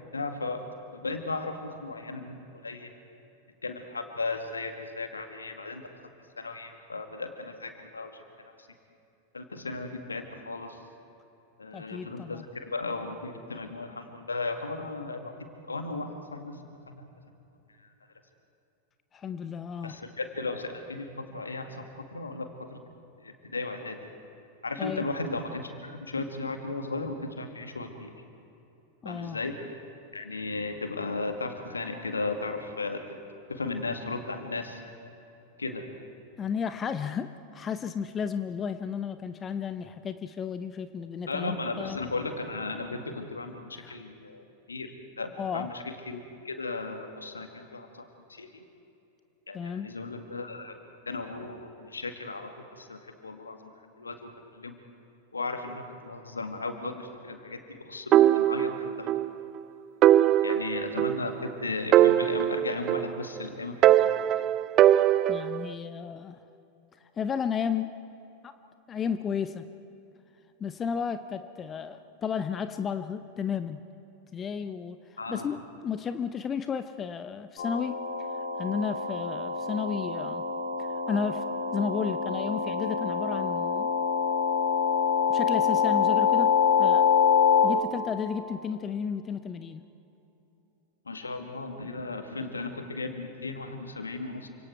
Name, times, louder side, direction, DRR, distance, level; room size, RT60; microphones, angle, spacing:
voice 1, 0.1-0.6 0.9-2.9 3.6-5.8 6.4-8.1 9.3-10.8 11.6-16.6 16.9-17.1 17.8-17.9 19.8-21.1 21.3-21.8 22.1-22.8 23.2-24.0 24.6-28.1 29.0-29.6 30.1-33.2 33.5-34.8 35.6-35.9 41.3-48.6 49.5-50.7 51.1-52.5 52.8-54.8 55.3-57.6 57.9-59.1 60.4-63.7 64.0-64.2 75.2-75.5 91.1-94.5, left 3 dB, 75° left, 6 dB, 2.1 m, -36 dB
voice 2, 11.7-12.4 19.1-20.0 24.8-25.0 29.0-29.4 36.4-42.0 43.8-44.0 45.4-45.7 49.5-49.9 65.3-66.4 67.2-67.9 68.4-68.5 68.9-69.7 70.6-73.8 74.3-78.0 78.6-80.4 80.8-81.4 81.7-83.9 85.3-86.5 86.8-87.1 87.6-89.8, left 7 dB, 25° left, 10 dB, 0.8 m, -33 dB
sound 1, 58.1-59.3 59.6-59.7 60.0-61.5 61.9-63.4 63.8-65.7, right 12 dB, 35° right, 0.5 m, -21 dB
sound 2, 77.6-87.7, left 6 dB, 60° left, 2.7 m, -26 dB
29.0 x 25.5 x 4.6 m, 2.8 s
figure-of-eight pair, 90°, 0 cm